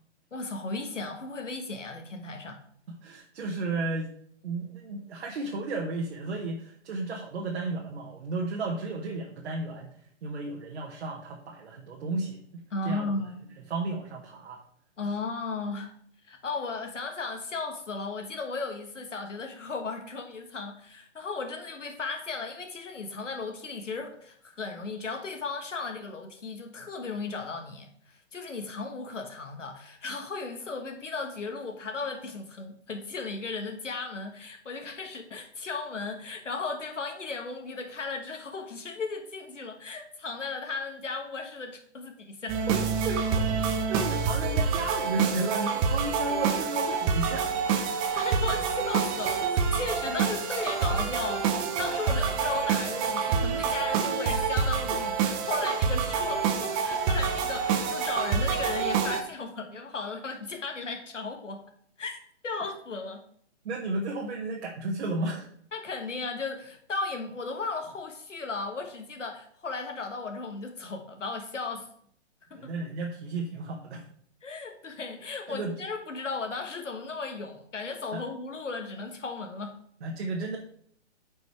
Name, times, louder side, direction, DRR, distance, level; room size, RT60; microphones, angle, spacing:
voice 1, 0.3-2.6 12.7-13.4 15.0-15.9 16.2-42.6 48.1-61.6 62.0-62.2 62.4-63.2 65.7-71.9 72.6-72.7 74.4-79.8, left 4 dB, 90° left, 4 dB, 1.4 m, -36 dB
voice 2, 3.0-4.1 4.4-9.9 10.2-13.1 13.7-14.6 42.7-43.4 43.9-47.5 63.6-65.5 72.5-74.0 75.5-75.7 78.1-78.2 80.0-80.6, right 3 dB, 60° right, -1 dB, 1.5 m, -33 dB
sound 1, 42.5-59.2, right 6 dB, 30° right, 1.0 m, -27 dB
9.2 x 5.4 x 3.3 m, 0.63 s
hypercardioid pair, 130°, 36 cm